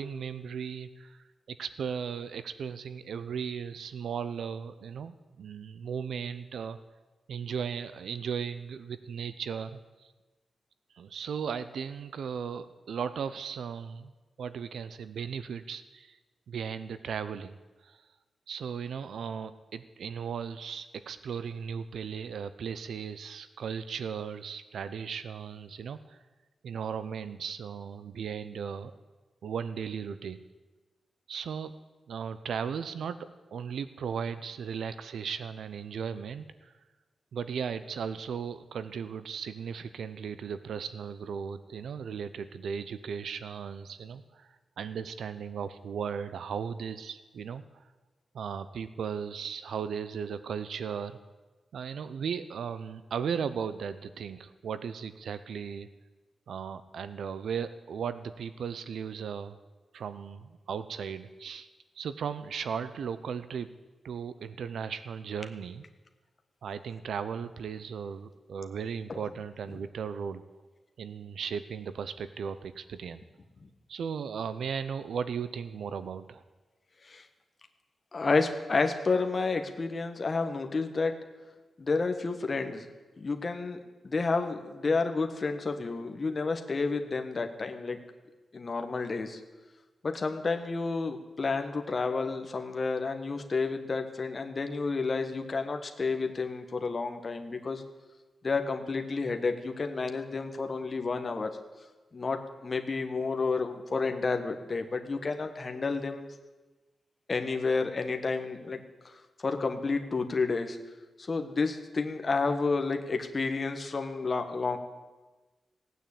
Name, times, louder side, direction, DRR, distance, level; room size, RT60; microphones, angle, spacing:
voice 1, 0.0-6.8 7.3-10.1 10.9-14.1 14.4-16.2 16.5-17.6 17.8-18.0 18.5-26.2 26.6-28.9 29.4-30.4 31.3-31.7 32.1-36.7 37.3-44.5 44.8-47.6 48.3-51.2 51.7-55.9 56.5-59.6 59.9-61.7 62.0-63.7 64.0-65.8 66.6-70.4 71.0-73.2 73.9-76.4, right 7 dB, 85° right, 13 dB, 0.7 m, -36 dB
voice 2, 78.1-81.1 81.8-82.9 83.2-88.0 88.5-89.4 90.0-97.8 98.4-101.5 102.1-106.3 107.3-110.8 111.2-114.8, left 4 dB, 35° left, 5 dB, 1.4 m, -30 dB
17.0 x 9.2 x 8.5 m, 1.2 s
wide cardioid pair, 150°, 0 cm